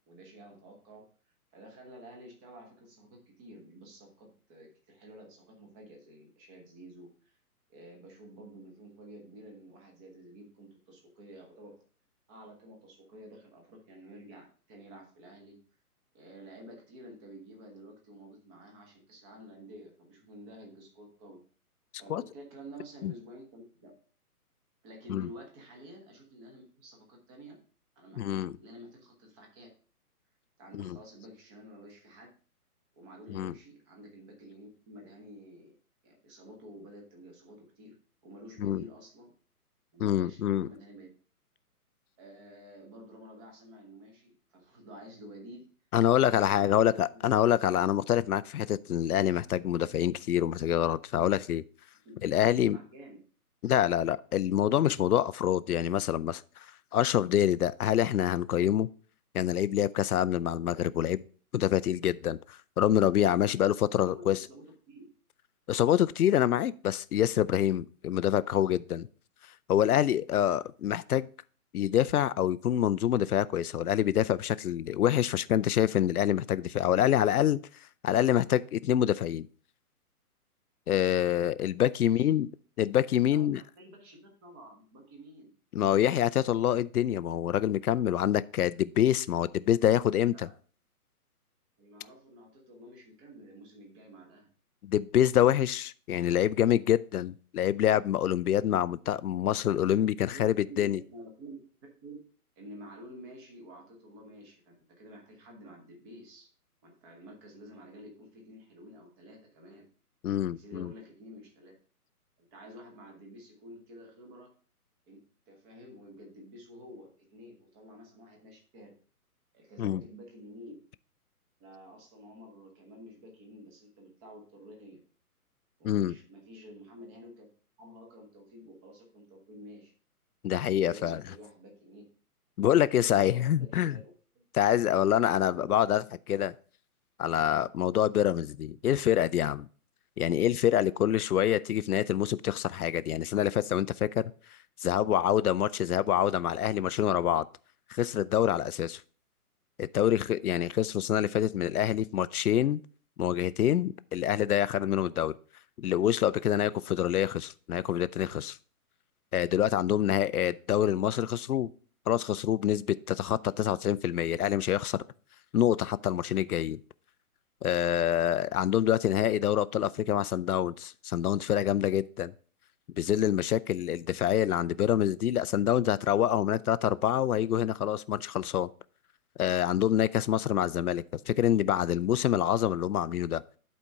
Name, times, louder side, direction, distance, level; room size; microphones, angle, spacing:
voice 1, 0.1-1.0 1.5-7.4 7.7-11.7 12.3-15.6 16.1-21.4 22.0-23.9 24.8-27.6 27.9-29.7 30.6-32.3 32.9-35.7 36.0-38.0 38.2-39.3 39.9-41.1 42.2-45.7 46.2-47.4 52.0-52.2 52.7-53.2 63.9-65.1 82.0-82.4 83.3-85.5 90.3-90.5 91.8-94.5 100.1-101.6 102.0-102.2 102.6-106.5 106.8-109.8 110.5-111.7 112.4-114.5 115.1-118.9 119.5-120.8 121.6-125.0 125.8-127.5 127.8-129.9 130.6-132.0 132.7-134.4 135.5-135.7, equal, 15° right, 1.3 m, -50 dB
voice 2, 28.2-28.5 30.7-31.0 33.3-33.5 38.6-38.8 40.0-40.7 45.9-51.6 52.2-52.8 53.6-56.4 56.9-58.9 59.3-61.2 61.5-64.4 65.7-69.1 69.7-71.3 71.7-77.6 78.0-79.5 80.9-82.5 82.8-83.6 85.7-90.5 94.8-101.0 110.2-110.9 119.8-120.0 125.8-126.1 130.4-131.2 132.6-134.0 134.5-136.5 137.2-139.7 140.2-144.3 144.8-147.5 147.9-149.0 149.8-152.8 153.2-155.3 155.8-158.6 159.3-161.7 162.1-165.0 165.5-166.8 167.6-172.3 173.0-178.7 179.4-183.4, left 11 dB, 70° left, 0.5 m, -26 dB
11.0 x 4.4 x 3.5 m
hypercardioid pair, 155°, 46 cm